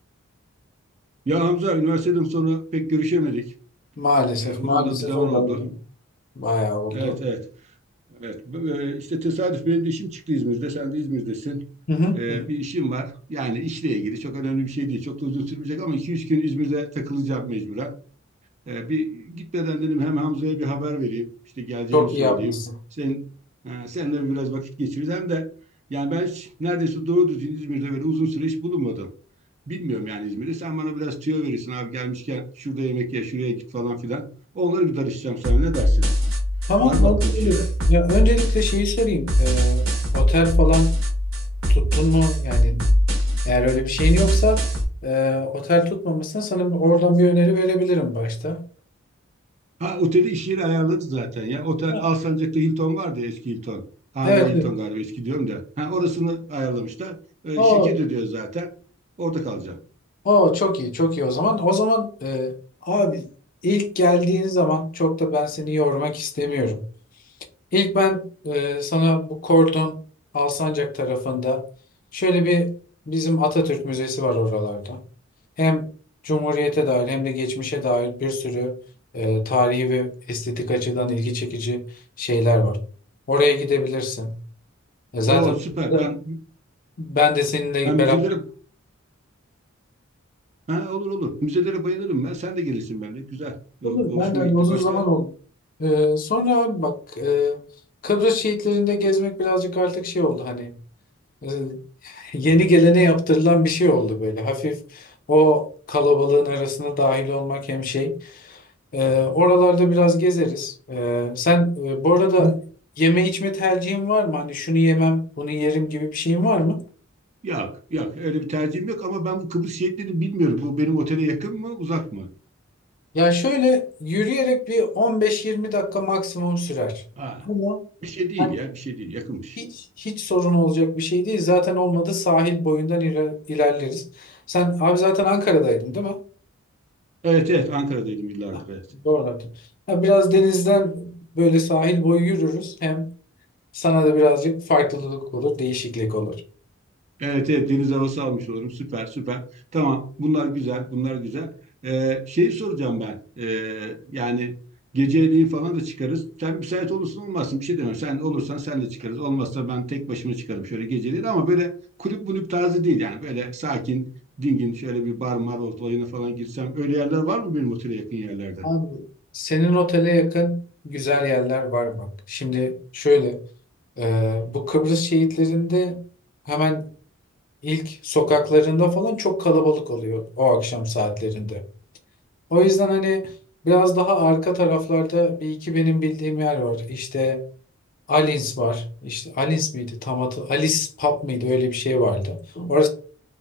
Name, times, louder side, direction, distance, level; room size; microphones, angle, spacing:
voice 1, 1.3-3.4 4.4-5.6 6.9-7.4 8.1-11.6 12.1-18.0 18.7-21.2 21.6-22.6 23.0-23.2 23.6-25.5 25.9-29.1 29.7-36.1 36.8-37.7 49.8-53.8 54.1-57.2 57.4-58.7 59.2-59.8 85.3-86.4 87.8-88.4 90.7-95.0 112.4-112.6 117.4-122.3 127.2-127.5 128.0-129.6 137.2-138.8 147.2-149.4 149.7-151.5 151.8-154.5 154.9-161.7 162.0-164.1 164.4-168.7, right 1 dB, 35° right, 0.4 m, -25 dB
voice 2, 4.0-5.7 6.4-7.1 11.9-12.5 21.9-22.7 36.7-37.6 37.9-39.9 40.1-40.9 41.7-42.8 43.4-44.6 45.0-48.6 51.9-52.0 54.2-54.7 57.6-57.9 60.2-62.5 62.9-63.3 63.6-66.8 67.7-69.9 70.3-71.6 72.1-72.7 73.1-75.0 75.6-75.9 76.2-78.8 79.1-81.8 82.2-82.8 83.3-84.3 85.1-85.6 85.9-86.1 87.0-88.2 93.8-95.3 95.8-97.6 98.0-100.7 101.4-101.8 102.0-108.6 108.9-112.5 113.0-116.8 123.1-127.0 127.4-127.8 128.4-128.5 129.6-136.2 138.5-138.6 139.0-139.4 139.9-143.1 143.7-146.4 168.6-169.0 169.3-173.4 174.0-176.0 176.5-176.9 177.6-181.6 182.5-183.3 183.6-187.4 188.1-192.9, left 1 dB, 45° left, 0.5 m, -21 dB
sound 1, 35.4-44.8, equal, 80° right, 0.9 m, -20 dB
2.6 x 2.1 x 3.2 m
head